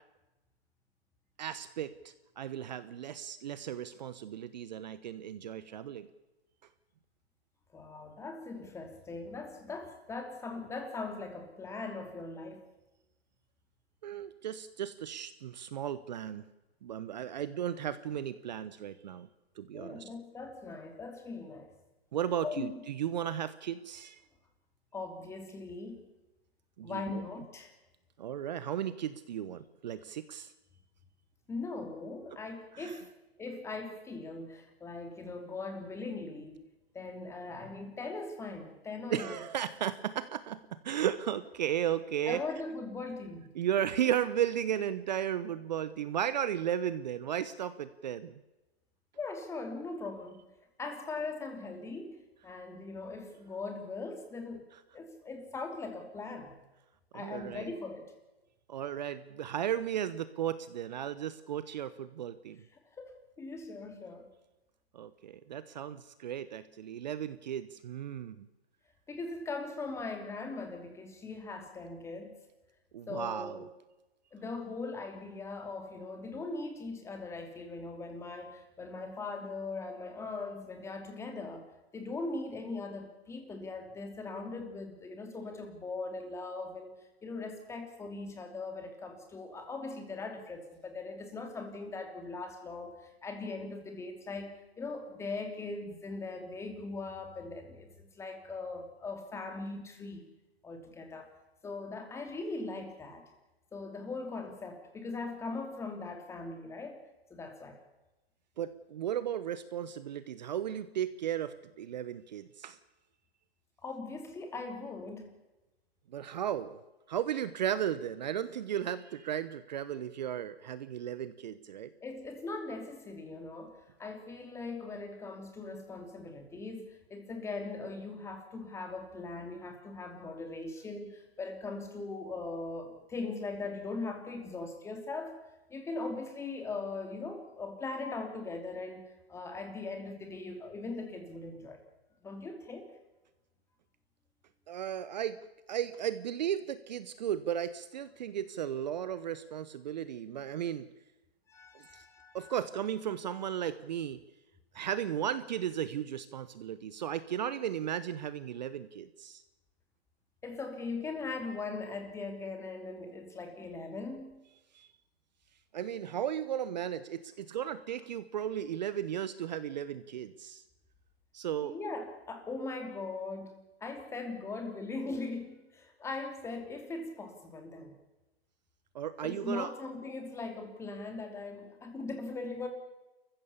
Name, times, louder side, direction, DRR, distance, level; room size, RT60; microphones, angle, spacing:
voice 1, 1.4-6.1 14.0-16.4 16.8-19.3 19.6-20.1 22.1-24.2 26.8-27.2 28.2-30.5 32.7-33.0 39.1-42.4 43.5-48.4 57.1-57.7 58.7-62.6 64.9-68.5 72.9-73.7 108.6-112.8 116.1-116.8 117.1-121.9 144.7-150.9 151.7-152.0 152.3-154.2 154.7-159.4 164.7-164.9 165.7-170.6 171.3-171.8 178.9-179.7, right 10 dB, 45° right, 14 dB, 0.9 m, -35 dB
voice 2, 7.7-12.7 19.7-21.7 22.4-22.8 24.9-26.0 26.8-27.7 31.5-33.1 33.4-36.6 36.9-39.4 42.3-43.5 49.2-50.4 50.8-52.2 52.4-54.7 54.9-56.5 57.1-58.1 63.0-64.3 69.1-72.3 73.1-73.7 74.3-81.7 81.9-86.9 87.2-100.2 100.6-101.3 101.6-103.2 103.7-107.0 107.3-107.8 113.8-115.3 122.0-135.4 135.7-141.8 142.2-142.9 151.5-152.5 160.4-164.4 171.6-177.9 179.2-182.7, left 3 dB, 10° left, 5 dB, 2.8 m, -40 dB
29.5 x 15.0 x 7.1 m, 1.1 s
hypercardioid pair, 140°, 31 cm